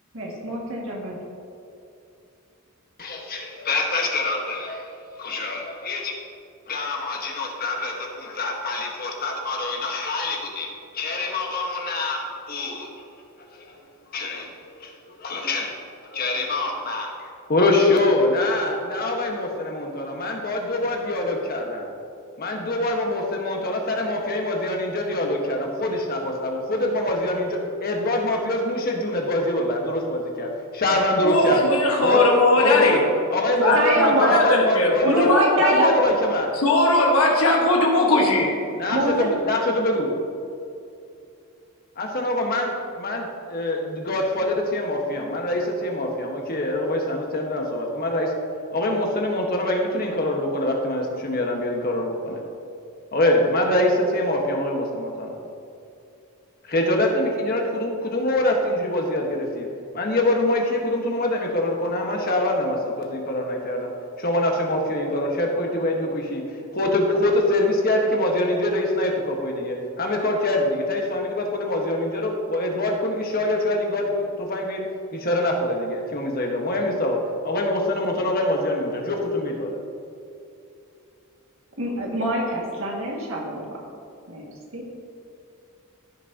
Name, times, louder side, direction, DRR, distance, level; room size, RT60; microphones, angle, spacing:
voice 1, 0.1-1.2 33.7-34.4 35.0-36.0 38.9-39.3 81.8-83.8 84.3-84.4 84.7-84.8, right 1 dB, 65° right, -2 dB, 1.9 m, -25 dB
voice 2, 3.0-4.9 5.2-6.1 6.7-10.7 10.9-12.9 13.5-13.7 14.1-14.9 15.2-15.7 16.0-17.1 17.5-21.9 22.4-31.6 32.0-32.3 32.6-35.3 35.7-36.5 38.7-40.1 42.0-48.3 48.7-52.4 53.1-55.4 56.7-59.7 59.9-63.9 64.2-66.4 66.7-74.9 75.1-79.8, left 1 dB, 45° left, 1 dB, 1.3 m, -24 dB
voice 3, 31.2-33.0 33.6-35.7 36.0-36.1 36.5-38.5, left 2 dB, 75° left, -1 dB, 1.4 m, -19 dB
15.5 x 6.1 x 2.8 m, 2.6 s
head